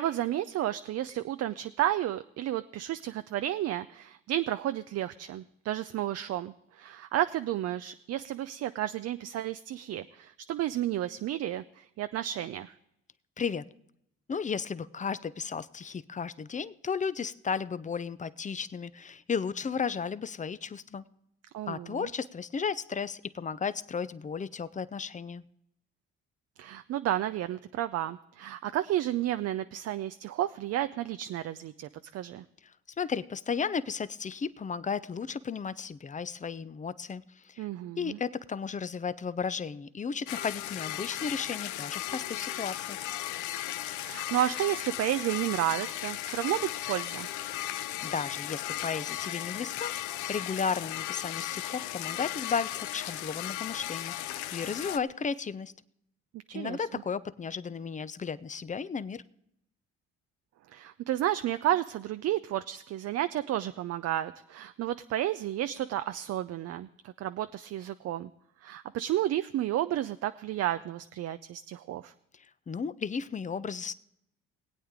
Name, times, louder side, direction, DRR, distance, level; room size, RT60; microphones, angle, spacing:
voice 1, 0.0-12.7 21.5-22.1 26.6-32.4 37.6-38.2 43.9-47.3 56.5-56.8 60.7-68.3 68.6-72.1, right 13 dB, 60° right, 10 dB, 0.5 m, -32 dB
voice 2, 14.3-21.0 21.7-25.4 32.6-32.7 33.0-37.7 38.0-43.0 48.0-55.7 56.5-59.2 72.3-73.9, left 6 dB, 25° left, 16 dB, 0.6 m, -34 dB
sound 1, 40.3-55.0, left 13 dB, 80° left, 0.6 m, -36 dB
19.5 x 8.6 x 3.7 m, 0.77 s
supercardioid pair, 65°, 29 cm